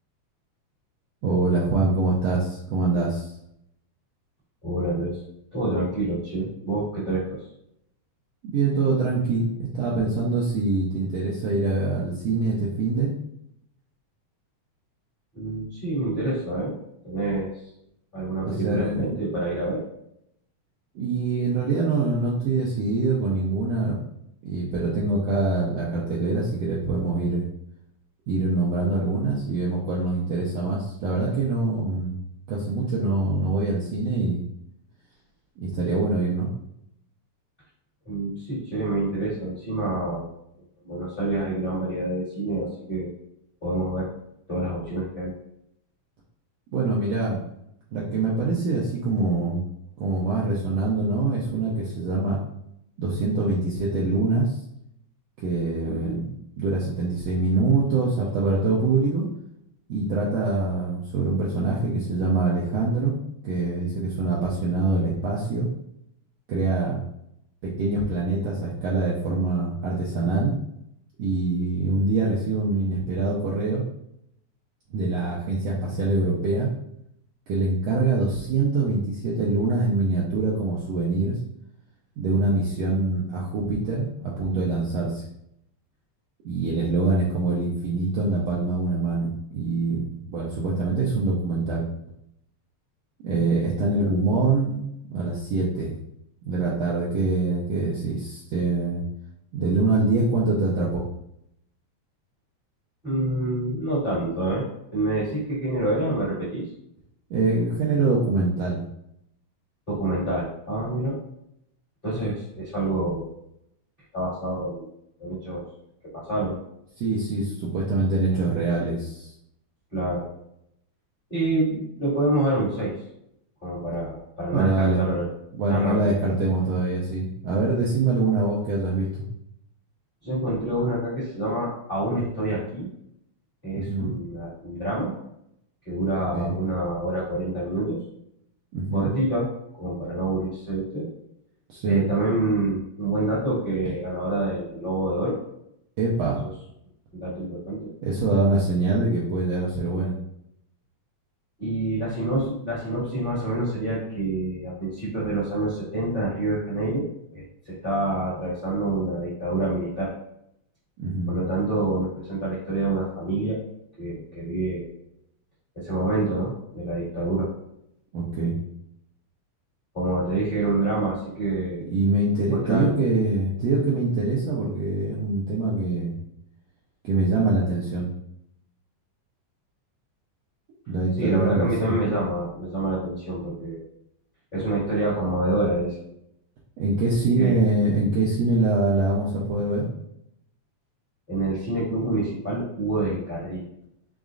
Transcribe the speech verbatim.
Hola Juan, ¿cómo estás? ¿Cómo andás? Hola Andrés, todo tranquilo, che. ¿Vos qué tal estás? Bien, todo tranqui. Estaba pensando si te interesa ir a- al cine este finde. Mm, sí, me interesa, ¿eh? ¿Tenés alguna Va a ser, película en eh, mente para ir a ver? y en realidad no, no estoy decidido con ninguna, y, pero tengo acá la cartelera, si querés podemos ir, ir nombrando algunas y vemos cuál nos interesa más. La verdad que no, que hace mucho no, no voy al cine y, y estaría bueno ir, ¿no? Mm, sí, che, me interesa. Encima, en Buenos Aires hay gran variedad de cine, así que podemos ver todas las opciones que hay. Bueno, mira, la que me parece así como, como más resonando, ¿no? Es una que se llama doscientas veintisiete lunas, que Ujú. dura setenta y seis minutos, apta para todo público, y trata sobre un personaje que se llama Alejandro, que dice que es un apasionado del espacio, crea pequeños planetas a escala de forma artesanal, y un día recibe un inesperado correo de la Agencia Espacial Europea que le encarga doscientas veintisiete lunas en miniatura como souvenirs de una misión a Júpiter a punto de lanzarse. Y el eslogan es como el infinito en la palma de una mano. Y bueno, supuestamente es un documental. Eh, está en el Bumón a las siete de la tarde. ¿Qué, qué decís? De- del uno al diez, ¿cuánto te atrapó? Mm, no tanto, ¿eh? ¿Me decís qué género era? ¿Me repetís? Eh, género documental. Documental. Ah, mira. Entonces es algo que está basado en, en hechos que pasaron. Sí, sí, supuestamente en hechos reales. Claro. Y le podemos dar un seis como para, para no Bueno, dale. descartar Bueno, tan no la rápido. descartemos todavía, sí. A ver, decime alguna voz que hayas visto. Yo encontré una acá que se llama Aún estoy aquí. Es Ujú, una- un drama que dura ok, una hora cuarenta minutos. ujú, Cortita, como para no aburrirse, ¿viste? Eh, sí. también un buen dato que ganadora del Globo de Oro. Epa, Eso es un dato importante. eso da una señal de que puede llegar a ser buena. Y la sinopsis, la sinopsis más o menos sería que a principios de los años setenta en Río de Janeiro eh, se está atravesando una dictadura militar. Por Ujú, lo tanto, nos presenta la historia de una familia que, que vive ese momento, ¿no? De la dictadura. ok. Como te dije, era un drama, así que Y me intere- te digo supuestamente, que, te digo que me interesa porque es un tema que, que me llama la atención. La sí, la dictadura verdad que a mí también me presente. llama, me llama la atención porque es una historia conmovedora esa. ¿En qué Así que cine, en qué cine la, la vamos a poder ver? en el Cine Club Municipal Hugo del Carril.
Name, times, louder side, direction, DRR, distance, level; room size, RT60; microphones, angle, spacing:
voice 1, 1.2-3.3 8.4-13.1 18.4-19.1 20.9-24.0 24.4-27.4 28.3-32.2 32.5-34.4 35.6-36.5 46.7-47.4 47.9-49.6 50.0-52.4 53.0-54.6 55.4-59.3 59.9-63.2 63.4-65.7 66.5-67.0 67.6-70.5 71.2-73.8 74.9-76.7 77.5-81.4 82.2-85.2 86.4-91.9 93.2-95.9 96.4-99.0 99.5-101.1 107.3-108.8 117.0-119.3 124.5-125.0 125.5-129.1 133.7-134.1 136.3-136.6 138.7-139.1 141.7-142.0 146.0-146.4 148.0-150.1 161.0-161.4 168.1-168.6 171.8-176.1 177.0-178.1 180.9-181.9 186.8-189.9, right 3 dB, 75° right, -4 dB, 1.6 m, -24 dB
voice 2, 4.6-5.2 5.5-7.4 15.3-16.8 17.0-17.6 18.1-19.8 38.0-40.3 40.8-43.1 43.6-44.1 44.5-45.3 55.9-56.2 93.9-94.1 103.0-106.7 109.9-111.2 112.0-113.3 114.1-114.9 115.2-115.6 116.1-116.6 119.9-120.3 121.3-123.0 123.6-125.3 125.7-126.1 130.2-132.9 133.6-135.1 135.8-138.0 138.9-139.5 139.8-141.1 141.8-145.4 146.4-146.5 147.1-147.9 151.6-157.1 157.3-160.1 161.3-163.6 164.0-164.9 165.7-167.5 169.9-171.9 172.5-173.0 181.2-183.8 184.5-186.0 187.4-187.6 191.3-193.6, right 2 dB, 25° left, -9 dB, 1.5 m, -27 dB
5.1 x 4.0 x 2.5 m, 0.76 s
omnidirectional pair, 3.5 m